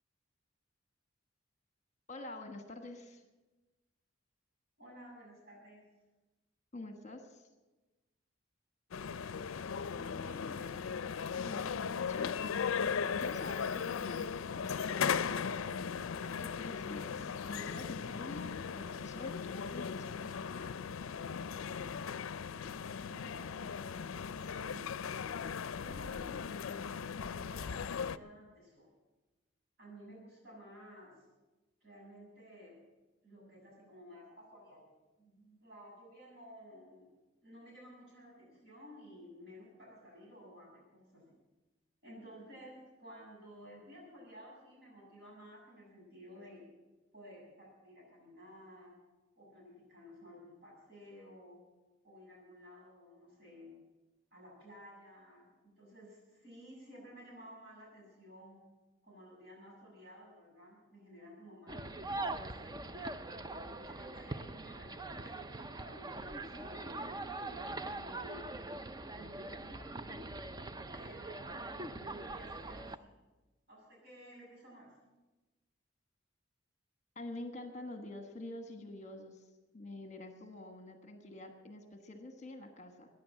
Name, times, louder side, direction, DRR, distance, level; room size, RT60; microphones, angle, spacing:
voice 1, 2.1-3.2 6.7-7.5 11.4-12.3 13.2-15.6 16.2-20.8 77.1-79.5 79.7-83.1, left 2 dB, 35° left, 5 dB, 1.3 m, -47 dB
voice 2, 4.8-5.8 9.9-10.7 22.9-24.1 24.4-24.9 25.7-28.9 29.8-31.1 31.8-32.8 33.2-34.9 35.2-37.1 37.4-41.2 42.0-46.6 47.1-48.9 49.4-51.6 52.0-53.7 54.3-58.6 59.0-63.2 63.5-68.6 69.2-69.8 70.1-70.2 70.9-73.1 73.7-74.9, equal, 50° right, -3 dB, 7.2 m, -54 dB
sound 1, 8.9-28.2, left 6 dB, 85° left, 0.4 m, -37 dB
sound 2, 61.7-73.0, right 2 dB, 20° right, 0.4 m, -42 dB
15.5 x 9.9 x 7.5 m, 1.1 s
head